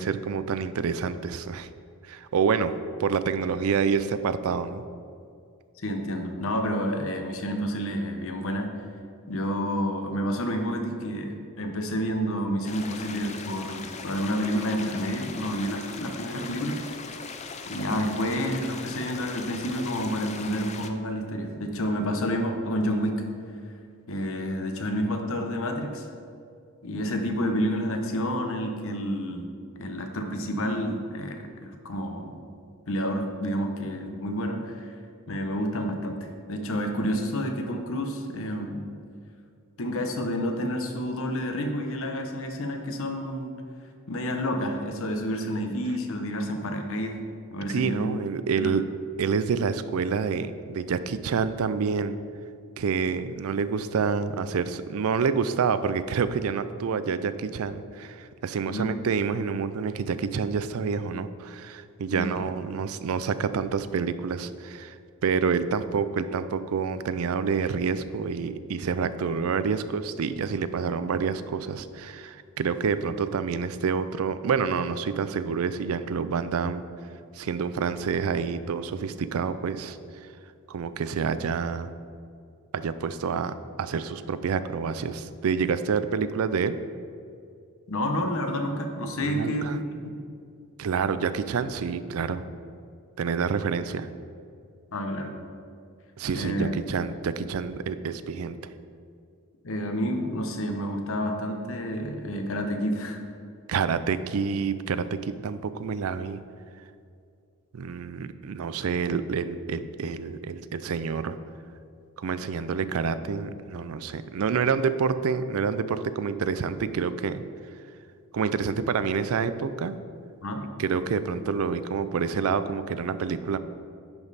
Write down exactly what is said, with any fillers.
ser como tan interesantes. O bueno, por la tecnología y este apartado, ¿no? Sí, entiendo. No, pero eh, Misión Imposible es bien buena. Yo me pasó lo mismo que a ti, que empecé viendo Misión Imposible por, por alguna película de internet, no vi la, la primera película, y ya después lo empecé viendo desde el principio como para entender un poco más la historia. De hecho, me pasó lo mismo con John Wick. Eh, de hecho, es el mismo actor de Matrix, y ese tipo de películas de acción en el que el, el actor principal, eh, como peleador, digamos que es muy bueno, me, me gustan bastante. De hecho, es curioso eso de que Tom Cruise eh, tenga eso de no tener su doble de riesgo y que él haga esas escenas que son medias locas. Eso de subirse a un edificio, tirarse en paracaídas. Me parece Sí, que... ¿no? Él, él- él es de la escuela de, de Jackie Chan también, que no le gusta hacer, su- no le gustaba, porque creo que ya no actúa ya Jackie Chan. Lastimosamente Mm. vimos en un mundo en el que Jackie Chan ya está viejo, ¿no? Y ya Sí, no, no, no saca tantas películas. Pero él tampoco, él tampoco tenía doble de riesgo y, y se fracturó varias costillas y le pasaron varias cosas. Creo que de pronto también este otro, bueno, no, no estoy tan seguro de si Jean-Claude Van Damme, siendo un francés ahí todo sofisticado, pues como que se haya, haya puesto a, a hacer sus propias acrobacias. ¿Te llegaste a ver películas de él? no, no, la verdad nunca. No sé Nunca. qué. Claro, Jackie Chan, sí, claro. ¿Tenés la referencia? Ah, claro. Sí, sí, Jackie Eh, Chan, Jackie Chan e- es vigente. eh, a mí, no sé, me gustaba bastante eh, Karate Kid. Karate Kid, Karate Kid tampoco me la vi. Mm, no sé, el, el, el, el- el- el señor como enseñándole karate, no, no sé. No, no era un deporte, no era un deporte como interesante y creo que, como interesante para mí en esa época, ¿Ah? creo que de pronto lo vi como por ese lado, como que era una película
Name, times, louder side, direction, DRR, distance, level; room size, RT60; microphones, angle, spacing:
voice 1, 0.0-1.7 2.1-4.8 47.7-48.9 49.2-52.2 52.8-65.0 65.2-76.8 77.3-80.0 80.7-81.9 82.7-86.8 89.2-89.8 90.8-92.4 93.2-94.1 96.2-98.6 103.7-106.4 107.7-111.4 112.2-117.4 118.3-120.0 120.8-123.6, right 5 dB, 70° right, 13 dB, 0.4 m, -28 dB
voice 2, 5.8-8.7 9.3-17.0 17.7-23.2 24.1-26.1 26.8-29.5 29.7-32.4 32.9-35.0 35.3-38.8 39.8-43.5 44.1-47.2 47.5-48.2 48.5-48.7 58.6-58.9 62.1-62.4 87.9-90.1 94.9-95.3 96.3-96.7 99.6-103.2 120.4-120.6, equal, 65° left, 5 dB, 0.9 m, -29 dB
sound 1, 12.6-20.9, left 4 dB, 30° left, 0.5 m, -39 dB
10.5 x 5.3 x 4.1 m, 2.3 s
head